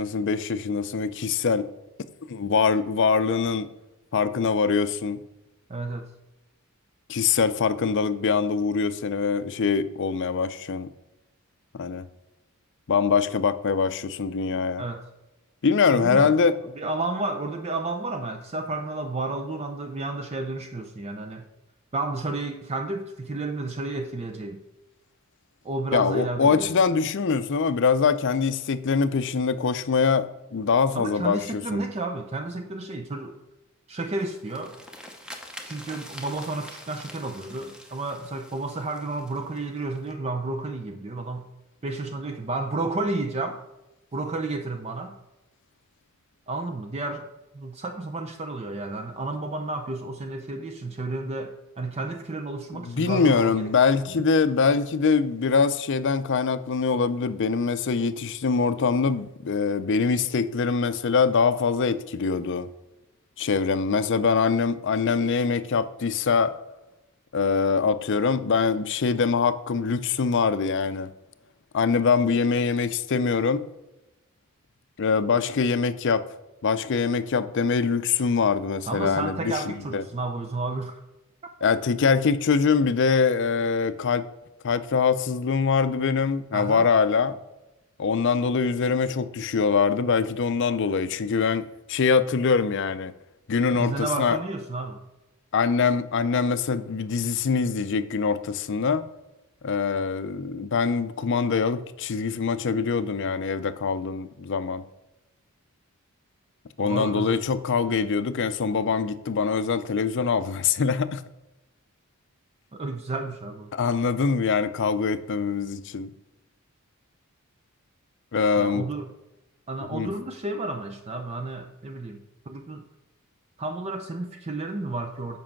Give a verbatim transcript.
beş yaşındasın ve kişisel var, varlığının farkına varıyorsun. Evet, evet. Kişisel farkındalık bir anda vuruyor seni ve şey olmaya başlıyorsun. Hani bambaşka bakmaya başlıyorsun dünyaya. Evet. Bilmiyorum, Tabii ya, herhalde bir alan var. Orada bir alan var ama kişisel farkındalığa var olduğun anda bir anda şeye dönüşmüyorsun yani. Hani ben dışarıyı kendi fikirlerimle dışarıyı etkileyeceğim. O ya biraz da o, ileride o geliyor. açıdan düşünmüyorsun ama biraz daha kendi isteklerinin peşinde koşmaya daha Zaten fazla kendi sektörü ne başlıyorsun. ki abi? Kendi sektörü şey, çocuk şeker istiyor. Çünkü babası ona küçükten şeker alıyordu. Ama mesela babası her gün ona brokoli yediriyorsa diyor ki ben brokoli yiyeyim diyor. Adam beş yaşında diyor ki ben brokoli yiyeceğim. Brokoli getirin bana. Anladın mı? Diğer saçma sapan işler oluyor yani. Hani anan baban ne yapıyorsa o seni etkilediği için çevrende hani kendi fikirlerini oluşturmak için daha bir zaman Bilmiyorum. gerekiyor. Belki de belki de biraz şeyden kaynaklanıyor olabilir. Benim mesela yetiştiğim ortamda e, benim isteklerim mesela daha fazla etkiliyordu çevrem. Mesela ben annem annem ne yemek yaptıysa e, atıyorum. Ben bir şey deme hakkım, lüksüm vardı yani. Anne ben bu yemeği yemek istemiyorum. E, başka yemek yap. Başka yemek yap demeye lüksüm vardı Ama mesela sen hani tek erkek düşününce. çocuksun abi o yüzden abi. Yani tek erkek çocuğum, bir de e, kalp kalp rahatsızlığım vardı benim. Ha, var Aha. hala. Ondan dolayı üzerime çok düşüyorlardı. Belki de ondan dolayı. Çünkü ben şeyi hatırlıyorum yani. Günün Bizde ne varsa onu ortasına yiyorsun abi. annem annem mesela bir dizisini izleyecek gün ortasında. Ee, ben kumandayı alıp çizgi film açabiliyordum yani evde kaldığım zaman. Ondan Olabilir. dolayı çok kavga ediyorduk. En son babam gitti bana özel televizyon aldı mesela. Öyle güzelmiş abi. Anladın mı yani kavga etmememiz için? Hani o, Ee, dur hani o hı. durumda şey var ama işte abi hani ne bileyim çocuğun tam olarak senin fikirlerin mi var ki orada?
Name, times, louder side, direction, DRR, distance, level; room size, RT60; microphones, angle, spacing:
voice 1, 0.0-1.7 2.3-3.7 4.1-5.2 7.1-10.9 11.7-12.0 12.9-14.8 15.6-16.6 25.9-31.8 52.8-62.7 63.4-66.5 67.3-71.1 71.7-73.6 75.0-76.2 76.6-79.6 79.9-80.0 81.6-84.2 84.6-87.4 88.0-93.1 93.5-94.4 95.5-99.1 99.6-104.8 106.8-111.2 113.7-116.1 118.3-118.9 119.9-120.1, left 5 dB, 55° left, 14 dB, 0.5 m, -23 dB
voice 2, 5.7-6.1 14.8-15.0 15.9-16.3 16.8-21.5 21.9-24.6 25.6-26.8 30.9-33.4 33.9-34.8 35.6-41.5 41.8-43.6 44.1-45.2 46.5-47.3 47.5-53.7 54.1-54.2 78.9-81.0 86.5-86.9 93.7-95.0 106.8-107.4 112.7-113.7 118.6-119.1 119.7-122.8 123.6-125.4, right 2 dB, 30° right, 6 dB, 0.5 m, -31 dB
sound 1, 34.0-40.1, equal, 5° right, 0.8 m, -45 dB
7.5 x 5.5 x 5.8 m, 0.99 s
head